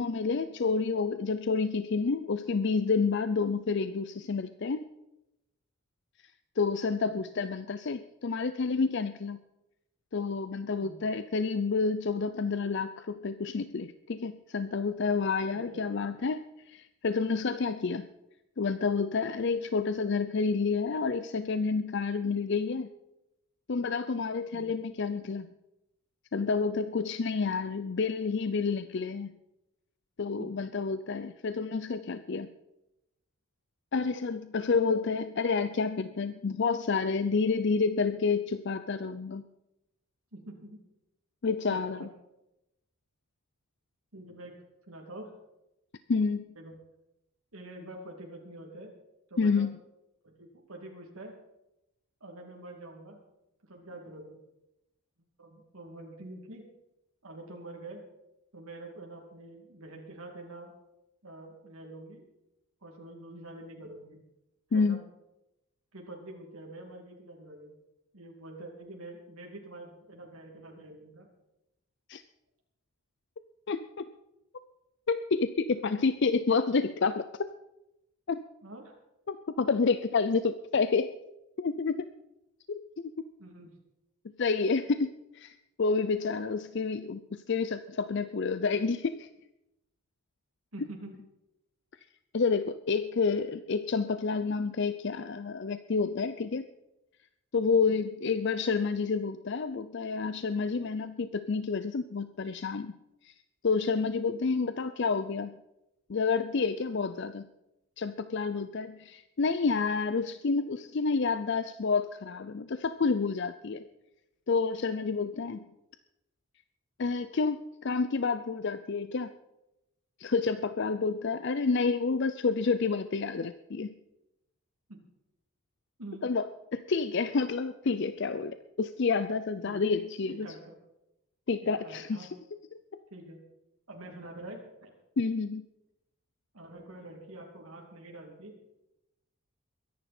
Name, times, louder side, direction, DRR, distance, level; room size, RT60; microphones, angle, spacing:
voice 1, 0.0-4.9 6.6-9.4 10.1-18.1 18.6-22.9 23.7-25.5 26.3-29.3 30.2-32.5 33.9-39.4 41.4-42.1 46.1-46.5 49.4-49.7 64.7-65.0 72.1-72.2 73.7-74.1 75.1-77.5 78.3-78.4 79.3-81.1 81.6-82.1 82.7-83.2 84.4-89.3 92.3-96.7 97.5-102.9 103.2-103.3 103.6-105.5 106.1-107.4 108.0-113.8 114.5-115.6 117.0-119.3 120.2-123.9 126.2-126.4 126.7-130.5 131.5-132.3 132.7-132.8 135.2-135.7, left 4 dB, 55° left, 11 dB, 0.5 m, -29 dB
voice 2, 40.3-40.8 41.7-42.1 44.1-45.3 46.6-46.8 47.5-48.9 49.3-49.7 50.2-51.3 52.2-53.2 53.6-54.4 55.4-56.7 57.2-58.0 58.5-60.7 61.2-62.2 62.8-64.2 64.7-65.0 65.9-67.8 68.1-71.3 78.6-78.9 83.4-83.7 90.7-91.2 97.9-98.0 124.9-125.0 126.0-126.3 129.6-129.8 130.3-130.8 131.6-132.3 133.1-133.4 133.9-134.9 136.5-138.5, right 1 dB, 80° right, 0 dB, 2.6 m, -46 dB
22.5 x 10.5 x 4.4 m, 0.90 s
head